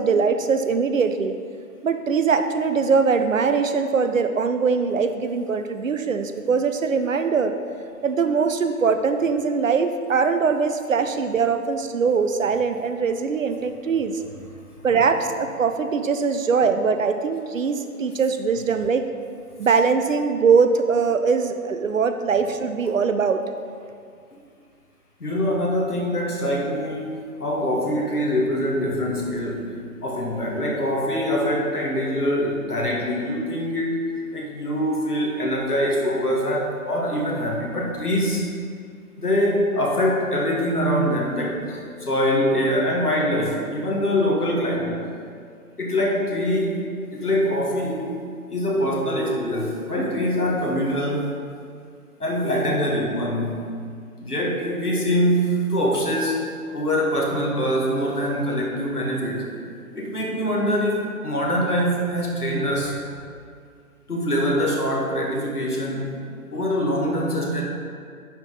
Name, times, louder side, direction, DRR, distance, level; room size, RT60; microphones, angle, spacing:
voice 1, 0.0-1.3 1.8-7.5 8.0-14.2 14.8-19.1 19.6-23.4, right 5 dB, 60° right, 8 dB, 0.6 m, -21 dB
voice 2, 25.2-29.7 30.0-34.0 34.3-38.5 39.2-45.0 45.8-46.8 47.1-48.2 48.5-51.3 52.2-53.7 54.2-56.4 56.7-59.5 59.9-63.0 64.1-66.2 66.5-67.6, equal, 85° left, -2 dB, 1.9 m, -24 dB
10.5 x 4.4 x 4.0 m, 2.2 s
figure-of-eight pair, 140°, 45 cm